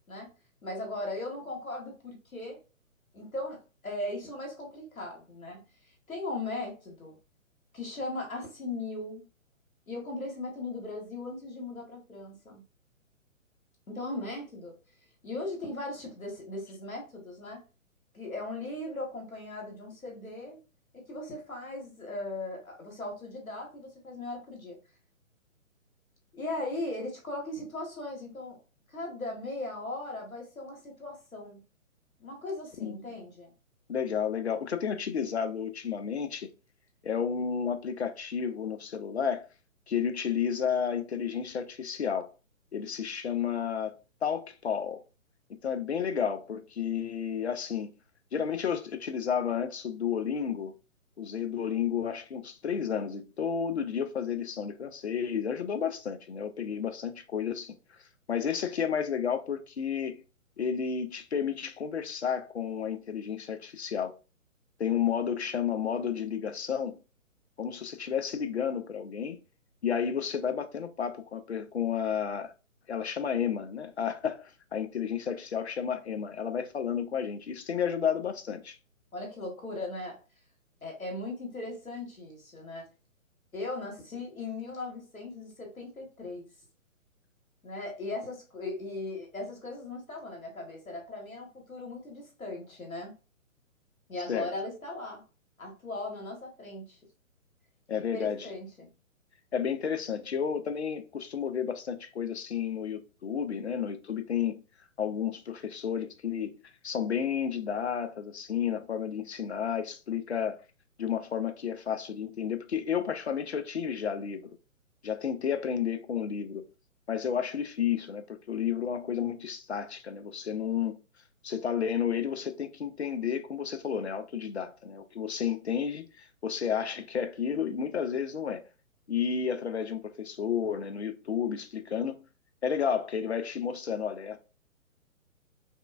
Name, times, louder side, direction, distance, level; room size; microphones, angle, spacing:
voice 1, 0.6-2.6 3.1-5.6 6.1-7.2 7.7-9.2 9.9-12.6 13.9-14.7 15.2-17.6 18.1-20.6 20.9-24.8 26.3-28.6 28.9-31.6 32.2-33.5 79.1-80.2 80.8-82.9 83.5-86.4 87.6-93.1 94.1-95.2 95.6-97.0 98.0-98.9, left 2 dB, 80° left, 1.4 m, -38 dB
voice 2, 32.8-33.1 33.9-36.5 37.0-39.5 39.9-42.3 42.7-45.0 45.6-47.9 48.3-50.7 51.2-57.7 58.3-60.2 60.6-64.2 64.8-67.0 67.6-69.4 69.8-72.5 72.9-78.8 94.3-94.5 97.9-98.5 99.5-104.6 105.0-106.6 106.8-110.6 111.0-114.5 115.0-116.7 117.1-121.0 121.4-128.6 129.1-132.2 132.6-134.4, left 7 dB, 55° left, 0.5 m, -31 dB
3.2 x 2.9 x 2.3 m
figure-of-eight pair, 130°, 41 cm